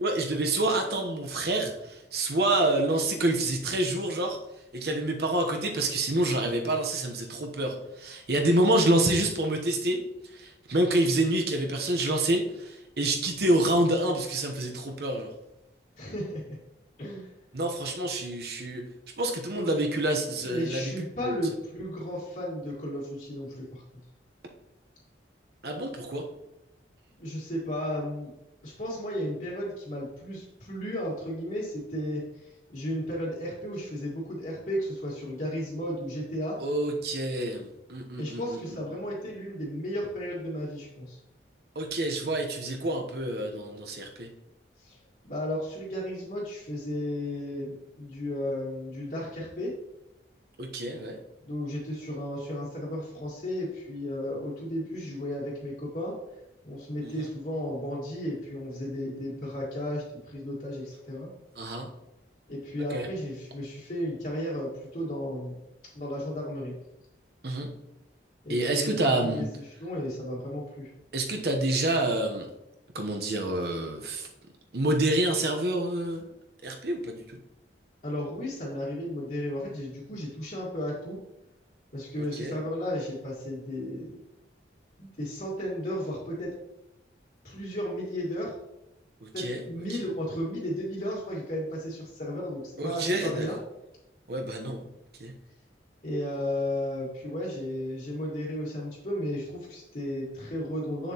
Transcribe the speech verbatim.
Ouais, je devais soit attendre mon frère, soit euh, lancer quand il faisait treize jours, genre, et qu'il y avait mes parents à côté, parce que sinon je n'arrivais pas à lancer, ça me faisait trop peur. Et à des moments, je lançais juste pour me tester, même quand il faisait nuit et qu'il y avait personne, je lançais, et je quittais au round un parce que ça me faisait trop peur, genre. Non, franchement, je suis, je suis- je pense que tout le monde l'a vécu là, ce- ce- Et je l'a suis vécu. pas le plus grand fan de Call of Duty non plus, par contre. Ah bon, pourquoi? Je sais pas. euh, Je pense, moi, il y a une période qui m'a le plus plu, entre guillemets, c'était. J'ai eu une période R P où je faisais beaucoup de R P, que ce soit sur Garry's Mod ou G T A. Ok. Hum, hum, Et je hum, pense hum, que ça a hum. vraiment été l'une des meilleures périodes de ma vie, je pense. Ok, je vois, et tu faisais quoi un peu euh, dans, dans ces R P? Bah alors, sur Garry's Mod, je faisais du, euh, du Dark R P. Ok, ouais. Donc j'étais sur un, sur un serveur français et puis euh, au tout début je jouais avec mes copains. On se mettait Mhm. souvent en bandit et puis on faisait des, des braquages, des prises d'otages, et cetera. Ah, ah. Et puis Ok. après j'ai- je me suis fait une carrière euh, plutôt dans, dans la gendarmerie. Mhm. Et Et puis est-ce que j'ai t'as, gravi les échelons et ça m'a vraiment plu. est-ce que t'as déjà, euh, comment dire, euh, f- modéré un serveur euh, R P ou pas du tout? Alors oui, ça m'est arrivé de modérer. En fait, j'ai- du coup j'ai touché un peu à tout parce que Ok. ce serveur-là, j'ai passé des, des centaines d'heures, voire peut-être plusieurs milliers d'heures. Ok, Peut-être ok. mille, entre mille et deux mille heures, je crois que j'ai quand même passé sur ce serveur, donc c'est pas, Ok, c'est pas rien. d'accord. Ouais, bah non. Ok. Et euh, puis ouais, j'ai j'ai modéré aussi un petit peu, mais je trouve que c'était très redondant.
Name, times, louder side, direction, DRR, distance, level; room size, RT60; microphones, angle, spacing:
voice 1, 0.0-4.4 4.7-10.0 10.3-15.3 17.5-18.9 19.2-20.9 21.2-21.4 25.6-26.3 36.6-38.8 41.7-44.3 50.6-51.2 57.0-57.3 61.6-61.9 62.9-63.1 67.4-67.7 68.5-69.4 71.1-72.5 72.9-74.3 74.7-76.3 76.6-77.4 82.3-82.6 89.2-89.6 89.9-90.0 92.8-93.5 94.3-94.8 95.2-95.3, right 1 dB, 55° right, 3 dB, 1.0 m, -27 dB
voice 2, 16.0-16.6 17.0-17.3 19.5-19.7 20.4-23.8 27.2-28.3 28.6-36.6 38.2-41.2 44.8-45.0 45.2-49.7 51.4-56.2 56.6-61.3 62.5-65.6 65.9-66.8 68.4-69.5 69.8-70.9 78.0-81.2 81.9-84.2 85.0-86.5 87.4-88.5 89.3-93.6 96.0-101.1, equal, 45° left, -7 dB, 1.8 m, -34 dB
7.3 x 6.9 x 2.9 m, 0.90 s
head